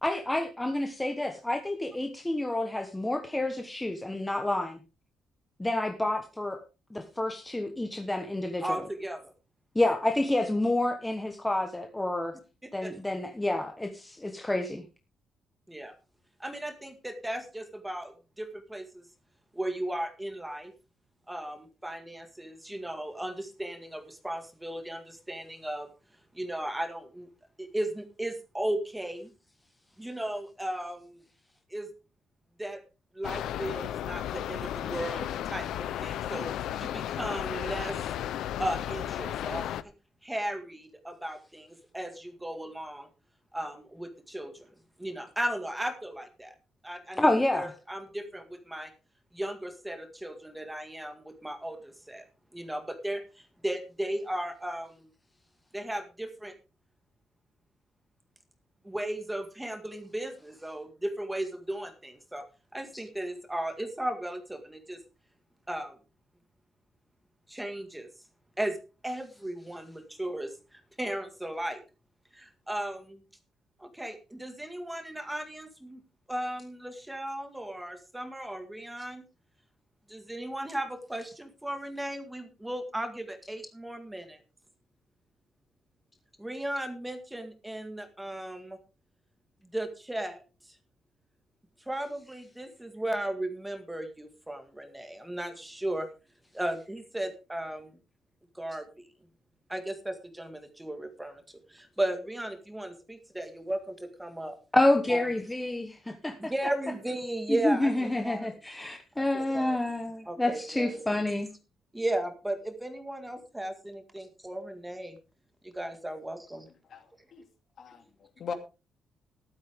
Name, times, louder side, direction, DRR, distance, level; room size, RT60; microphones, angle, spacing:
voice 1, 0.0-4.8 5.6-6.6 6.9-8.8 9.7-12.3 12.7-14.8 47.2-47.7 104.7-106.5 107.5-111.5, left 1 dB, 10° left, 5 dB, 1.2 m, -28 dB
voice 2, 8.6-9.3 12.6-12.9 15.7-15.9 16.4-19.0 19.5-20.7 21.3-25.9 26.3-27.3 27.6-29.3 30.0-31.2 31.7-31.9 32.6-32.8 33.1-36.5 36.8-38.0 38.6-39.8 40.2-43.1 43.5-44.7 45.0-46.6 46.8-48.9 49.3-52.2 52.5-55.1 55.7-56.5 58.8-62.5 62.7-65.0 65.7-66.0 67.5-68.1 68.6-68.8 69.0-71.8 72.3-73.2 73.8-76.0 76.3-79.2 80.1-84.4 86.4-88.8 89.7-90.4 91.9-96.1 96.5-98.0 98.6-98.9 99.7-101.4 101.7-104.6 105.1-105.2 106.4-108.5 109.2-110.0 110.3-111.1 111.9-115.2 115.6-116.7, right 1 dB, 5° right, 7 dB, 1.9 m, -36 dB
sound 1, 33.2-39.8, left 11 dB, 85° left, 0.8 m, -34 dB
voice 3, 117.8-118.5, left 6 dB, 50° left, 6 dB, 2.5 m, -39 dB
14.0 x 12.0 x 3.6 m, 0.31 s
cardioid pair, 155°, 0 cm